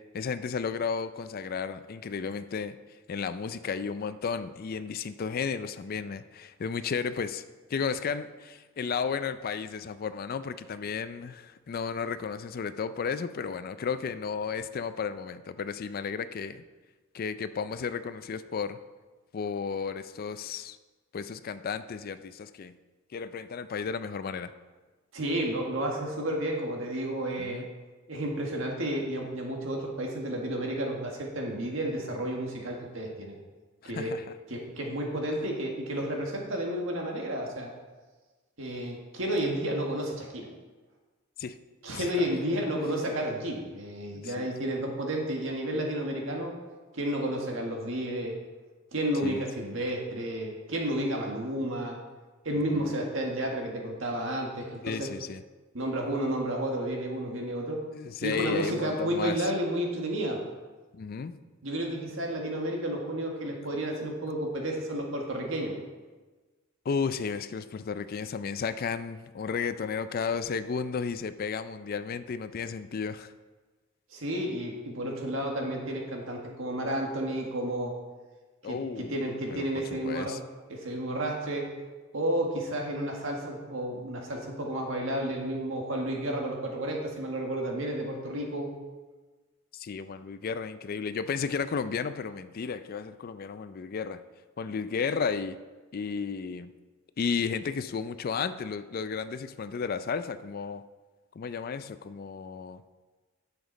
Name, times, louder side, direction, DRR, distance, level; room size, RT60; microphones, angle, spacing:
voice 1, 0.1-2.8 3.1-7.4 7.7-16.6 17.1-18.8 19.3-20.8 21.1-22.8 23.1-24.5 27.4-27.7 33.8-34.3 41.4-41.6 41.9-42.4 44.1-44.5 49.2-49.4 52.7-52.9 54.8-55.4 57.9-59.5 60.9-61.4 66.9-73.3 78.6-79.1 79.5-80.4 89.7-94.2 94.6-95.6 95.9-96.7 97.2-100.8 101.4-102.8, left 5 dB, 45° left, 13 dB, 0.4 m, -33 dB
voice 2, 25.1-27.6 28.1-33.4 33.8-34.1 34.5-37.7 38.6-40.5 41.8-46.5 46.9-48.3 48.9-52.0 52.5-55.1 55.7-57.8 58.2-60.4 61.6-65.8 74.1-77.9 78.7-80.4 80.7-81.7 82.1-88.7, right 1 dB, 70° right, 0 dB, 1.8 m, -31 dB
10.0 x 7.0 x 4.1 m, 1.3 s
head